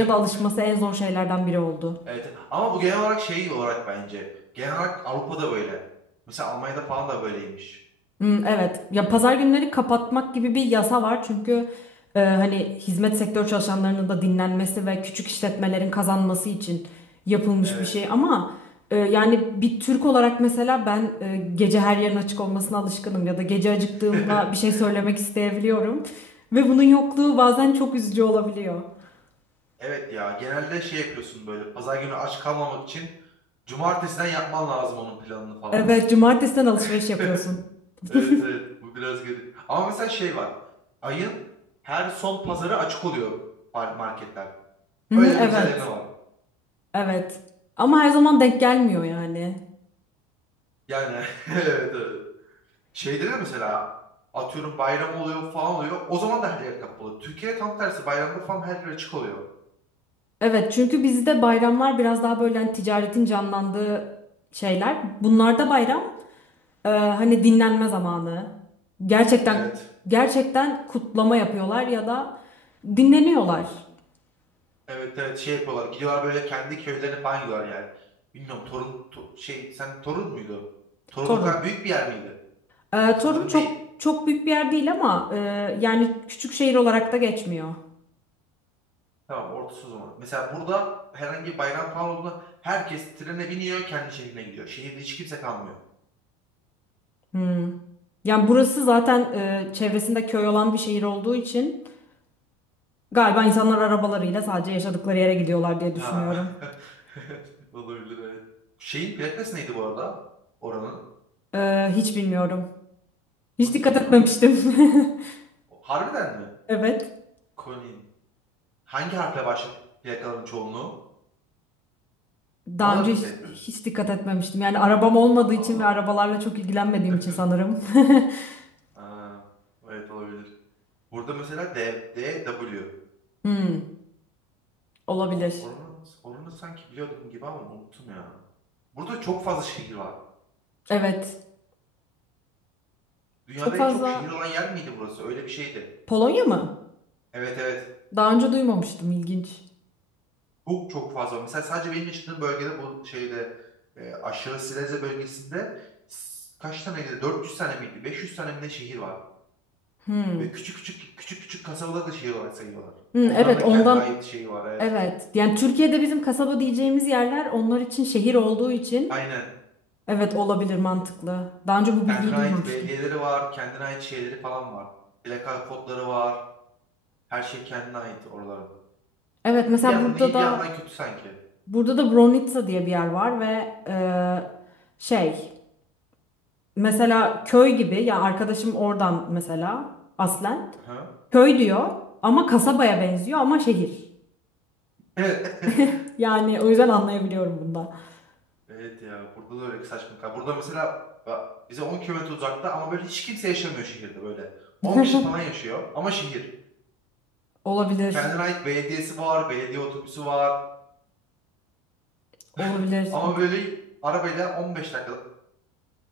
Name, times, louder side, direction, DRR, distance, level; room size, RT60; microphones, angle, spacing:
voice 1, 0.0-1.9 8.2-11.8 12.1-16.8 17.3-18.5 18.9-28.8 35.7-37.6 38.1-38.4 45.1-45.7 46.9-47.3 47.8-49.6 60.4-64.1 64.5-66.1 66.8-68.5 69.0-69.6 70.1-72.3 72.8-73.7 81.3-81.5 82.9-83.7 84.0-87.8 97.3-97.7 98.2-101.7 103.1-106.5 111.5-112.6 113.6-115.4 116.7-117.0 122.7-123.2 123.5-128.6 133.4-133.8 135.1-135.6 140.9-141.3 143.8-144.2 146.1-146.7 148.1-149.6 160.1-160.5 163.1-164.0 164.8-169.1 170.1-172.6 179.4-180.6 181.7-184.4 185.0-185.4 186.8-189.9 190.2-190.6 191.3-191.9 192.2-193.9 195.7-198.1 204.9-205.2 207.6-208.1 212.6-213.3, left 3 dB, 10° left, 5 dB, 1.0 m, -21 dB
voice 2, 2.0-4.2 4.5-5.8 6.3-7.8 17.6-17.9 24.1-24.4 24.7-24.9 29.8-33.1 33.7-35.8 36.8-37.3 38.1-40.5 41.0-41.3 41.8-43.3 43.7-44.5 45.1-46.0 50.9-52.2 52.9-53.8 54.3-59.4 69.5-69.7 74.9-77.8 78.3-80.6 81.1-82.3 83.2-83.7 89.3-90.9 91.1-95.7 106.0-107.4 107.7-108.4 108.8-110.2 110.6-111.0 113.6-114.1 115.8-116.5 117.6-118.0 118.9-119.7 120.0-120.9 122.8-123.5 125.5-126.0 127.1-127.4 128.9-129.4 129.8-130.4 131.1-132.9 135.3-138.3 138.9-140.1 143.5-145.8 147.3-147.7 150.7-153.4 154.0-159.1 160.4-162.9 163.2-164.8 169.1-169.5 172.1-174.8 175.2-175.6 175.9-176.4 177.3-178.7 179.6-181.3 190.8-191.1 195.2-196.0 198.7-200.9 201.3-201.4 201.7-204.5 204.8-206.4 208.1-210.5 212.6-212.8 213.1-213.7 214.0-215.1, right 3 dB, 5° right, -11 dB, 4.5 m, -29 dB
19.0 x 10.5 x 2.6 m, 0.72 s
supercardioid pair, 165°, 17 cm